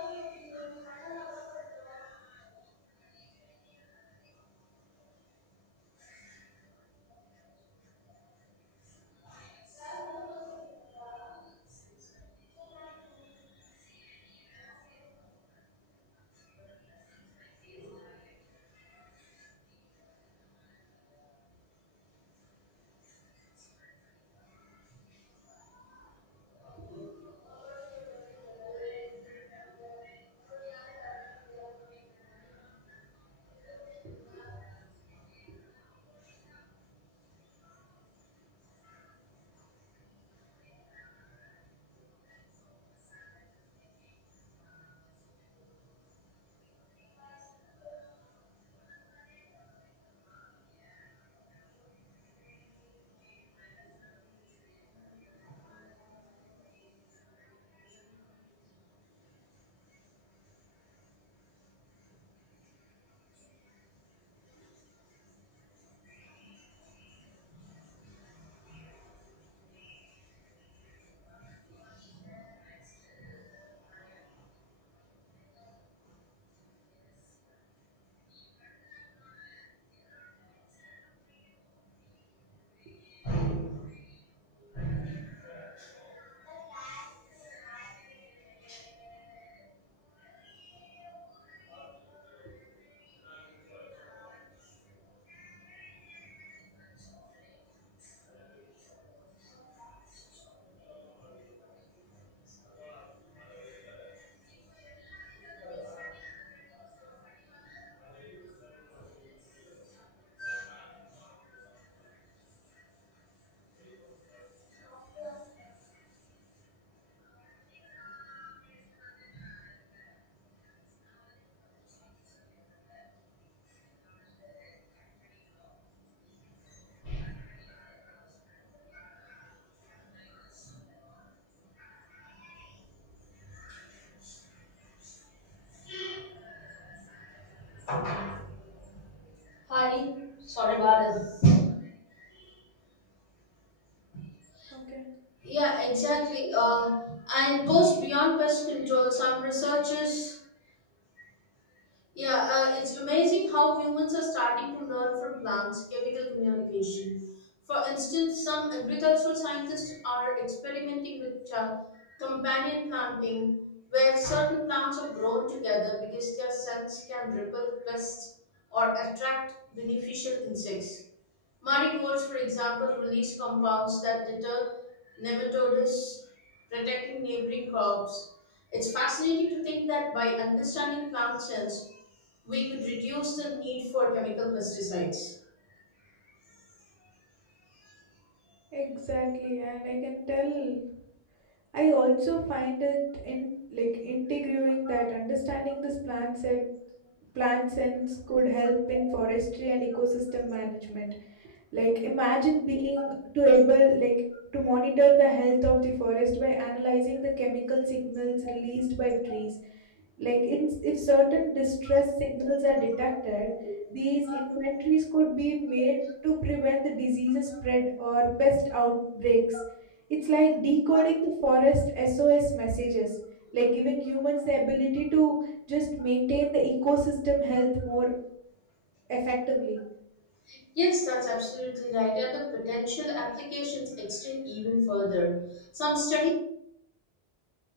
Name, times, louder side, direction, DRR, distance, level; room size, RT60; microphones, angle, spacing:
voice 1, 0.0-2.4 6.1-6.4 9.3-11.4 12.6-13.3 14.0-14.2 14.5-14.8 16.6-16.7 17.6-18.2 25.7-26.0 26.6-30.1 30.5-31.8 33.7-33.9 34.3-34.6 40.9-41.0 43.1-43.3 47.2-47.3 47.8-47.9 53.6-53.7 55.6-55.8 66.2-66.5 68.7-69.0 69.8-70.0 71.3-71.4 72.0-72.7 73.2-74.1 75.6-75.7 78.4-78.5 78.9-79.7 80.1-80.3 80.8-80.9 83.0-83.9 84.7-87.1 87.4-88.2 88.6-89.5 90.4-91.2 91.5-92.4 93.2-94.4 95.3-96.6 97.0-97.1 98.5-98.6 99.4-99.6 100.9-101.4 102.8-103.1 103.4-104.1 104.8-107.1 107.5-109.1 109.7-109.8 110.4-111.0 111.2-111.3 113.8-113.9 114.3-114.4 114.8-115.4 117.9-118.6 119.0-119.7 124.6-124.7 127.0-128.1 128.9-129.5 129.9-130.8 131.1-131.2 131.8-132.7 133.5-134.4 135.0-135.1 135.8-138.7 139.7-141.8 142.2-142.5 144.1-144.2 144.6-144.8 145.4-150.4 152.2-157.2 157.7-161.8 162.1-163.6 163.9-168.3 168.7-171.0 171.6-174.7 175.1-176.2 176.7-178.3 178.7-182.0 182.4-185.4 194.9-195.0 200.3-200.4 212.0-212.1 213.6-213.7 214.3-214.7 219.5-219.6 220.9-221.0 230.5-236.3, left 2 dB, 85° left, -2 dB, 1.2 m, -31 dB
voice 2, 144.7-145.0 188.7-190.8 191.7-193.0 193.2-196.6 197.3-201.1 201.7-204.1 204.5-209.5 210.2-213.5 213.9-219.4 220.2-223.1 223.5-225.4 225.7-228.1 229.1-229.8, right 2 dB, 90° right, -2 dB, 0.9 m, -26 dB
2.4 x 2.1 x 2.8 m, 0.68 s
omnidirectional pair, 1.1 m